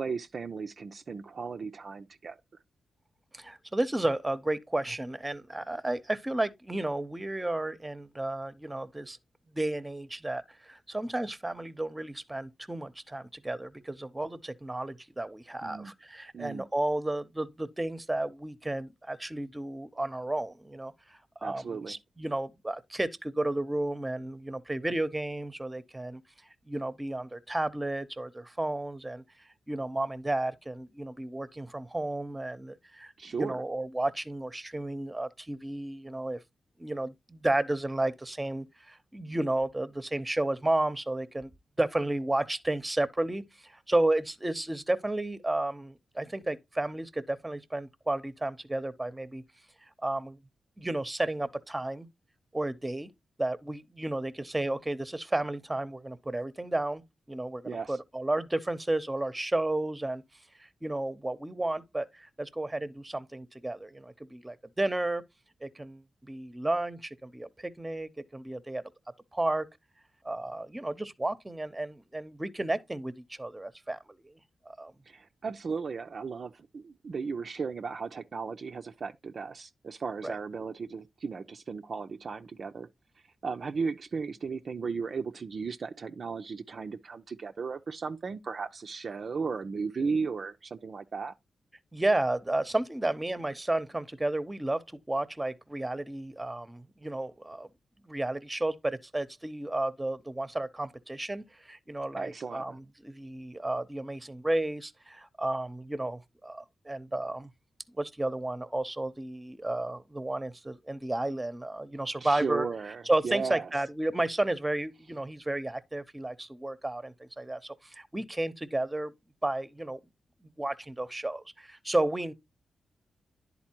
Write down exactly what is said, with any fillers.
ways families can spend quality time together? So this is a, a great question, and I, I feel like you know we are in uh, you know this day and age that sometimes family don't really spend too much time together because of all the technology that we have Mm, and mm, all the the, the things that we can actually do on our own. You know, um, absolutely. s- you know, uh, kids could go to the room and you know play video games, or they can you know be on their tablets or their phones, and you know mom and dad can you know be working from home and you know, Sure. or watching or streaming uh, T V, you know, if you know dad doesn't like the same, you know, the, the same show as mom, so they can definitely watch things separately. So it's it's it's definitely um I think like families could definitely spend quality time together by maybe um you know setting up a time or a day that we you know they can say, okay, this is family time, we're going to put everything down, you know, we're going to put Yes. all our differences, all our shows, and you know what we want, but let's go ahead and do something together. You know, it could be like a dinner, it can be lunch, it can be a picnic, it can be a day at, the- at the park, uh, you know, just walking and and and reconnecting with each other as family. um, Absolutely. I, I love that you were sharing about how technology has affected us as far as right. our ability to, you know, to spend quality time together. Um, have you experienced anything where you were able to use that technology to kind of come together over something, perhaps a show or a movie or something like that? Yeah, uh, something that me and my son come together. We love to watch like reality, um, you know, uh, reality shows, but it's it's the uh, the the ones that are competition, you know, like Excellent. um, the uh, the Amazing Race, um, you know, uh, and um, what's the other one? Also the uh, the one in the in the island, uh, you know, Survivor. Sure. So things like that. Yes. We, my son is very, you know, he's very active. He likes to work out and things like that. So we came together by, you know, watching those shows. So we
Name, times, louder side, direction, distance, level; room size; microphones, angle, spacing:
voice 1, 0.0-2.4 15.6-15.9 16.3-16.6 21.4-21.9 33.2-33.6 57.7-58.0 75.1-82.9 83.4-91.3 102.2-102.8 112.2-113.7, right 5 dB, 60° right, 0.4 m, -35 dB
voice 2, 3.3-9.2 9.5-26.2 26.7-29.2 29.7-33.1 33.4-36.4 36.8-41.5 41.8-49.4 50.0-50.4 50.8-52.1 52.5-53.1 53.4-57.0 57.3-60.2 60.6-65.2 65.6-68.8 69.3-69.7 70.2-74.3 74.7-74.9 80.2-80.3 91.9-97.7 98.0-107.5 107.9-112.7 113.1-119.1 119.4-120.0 120.4-122.3, right 1 dB, 20° right, 0.7 m, -32 dB
10.5 x 4.1 x 2.9 m
supercardioid pair, 45°, 0 cm